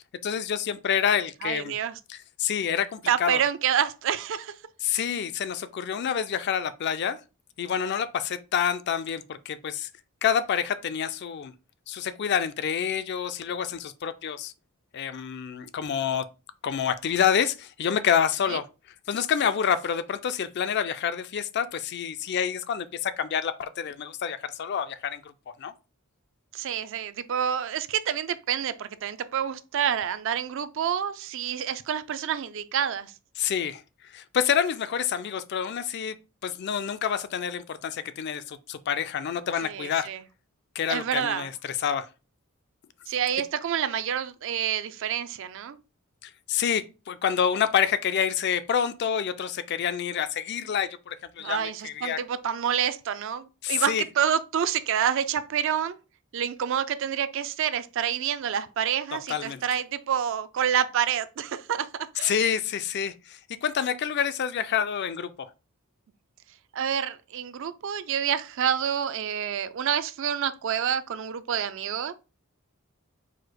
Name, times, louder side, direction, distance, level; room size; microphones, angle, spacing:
voice 1, 0.2-1.8 2.1-3.4 4.8-7.2 7.6-9.9 10.2-11.5 11.9-14.5 14.9-16.2 16.6-18.7 19.1-25.3 25.6-25.7 33.4-33.8 34.1-36.2 36.4-40.1 40.8-42.1 46.2-52.2 53.6-54.0 59.3-59.6 62.2-65.5, left 8 dB, 50° left, 0.3 m, -28 dB
voice 2, 1.4-1.9 3.1-4.5 18.5-18.6 26.5-33.1 39.6-40.2 40.9-41.5 43.1-45.8 51.4-56.0 56.3-61.9 62.2-62.4 66.7-72.1, right 8 dB, 60° right, 0.4 m, -28 dB
4.8 x 2.1 x 4.5 m
head